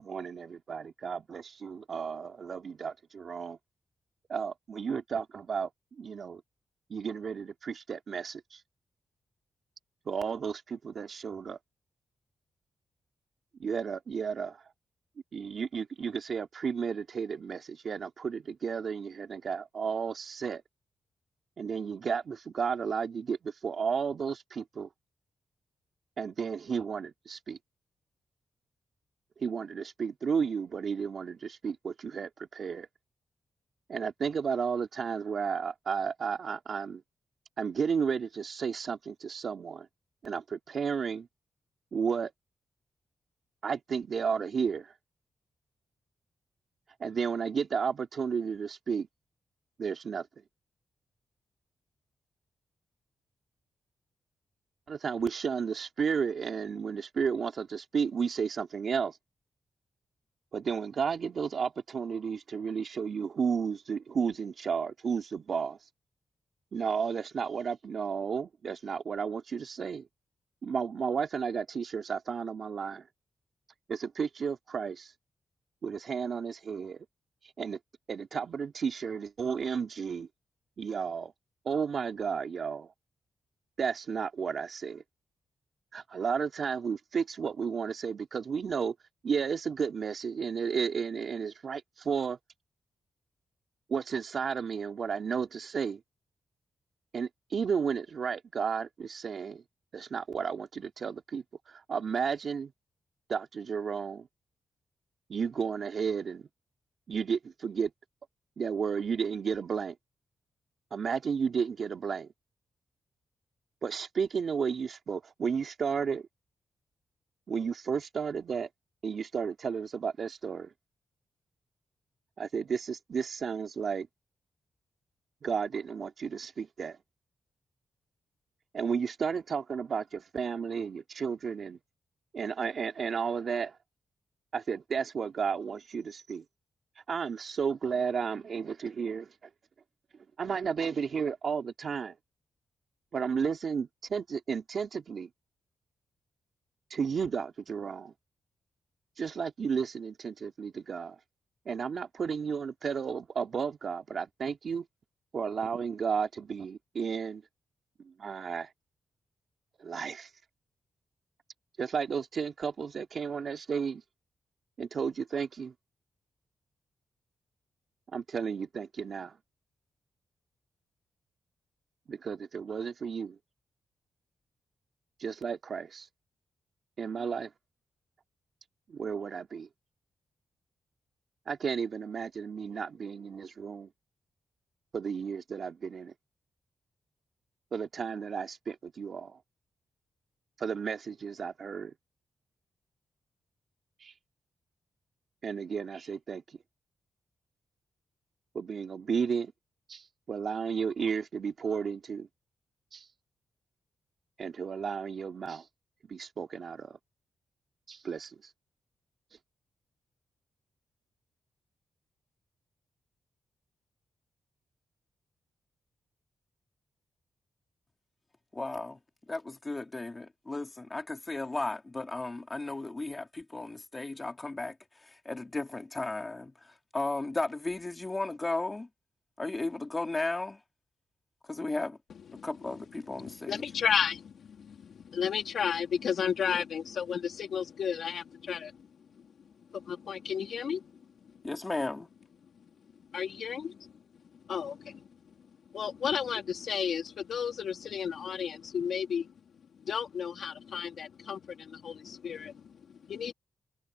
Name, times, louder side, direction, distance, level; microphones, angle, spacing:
voice 1, 0.0-3.6 4.3-5.7 6.0-6.4 6.9-8.6 10.1-11.6 13.6-14.6 15.3-20.6 21.6-24.9 26.2-27.6 29.4-32.9 33.9-37.0 37.6-39.9 40.2-41.3 41.9-42.3 43.6-44.9 47.0-49.1 49.8-50.3 54.9-59.2 60.5-65.8 66.7-70.1 70.6-73.0 73.9-75.1 75.8-77.1 77.6-77.8 78.1-80.3 80.8-81.3 81.7-82.9 83.8-85.0 85.9-88.9 89.2-92.4 93.9-96.0 97.1-99.6 99.9-102.7 103.3-104.3 105.3-106.5 107.1-107.9 108.6-110.0 110.9-112.3 113.8-116.2 117.5-118.7 119.0-120.7 122.4-124.1 125.4-127.0 128.7-131.8 132.3-133.8 134.5-136.4 137.1-139.3 140.4-142.2 143.1-145.3 146.9-148.1 149.2-151.2 151.7-154.9 155.3-157.4 158.0-158.7 159.8-160.3 161.8-164.0 164.8-165.7 168.1-169.4 172.1-173.4 175.2-176.1 177.0-177.5 178.9-179.7 181.5-183.9 184.9-186.1 187.7-189.4 190.6-191.9 194.0-194.1 195.4-196.4 198.5-199.5 199.9-202.3 202.9-203.1 204.4-205.6 206.0-207.0 207.9-208.4, right 6 dB, 65° right, 3.8 m, -33 dB
voice 2, 218.5-219.0 219.3-224.8 225.0-226.5 226.9-228.9 229.4-230.6 231.5-232.0 232.4-233.6 241.4-242.1, left 2 dB, 25° left, 3.5 m, -35 dB
voice 3, 233.2-238.7 239.7-240.9 243.1-243.9 244.5-245.1 245.7-249.3 249.8-252.6 252.9-253.3, left 7 dB, 75° left, 3.2 m, -33 dB
cardioid pair, 75°, 0 cm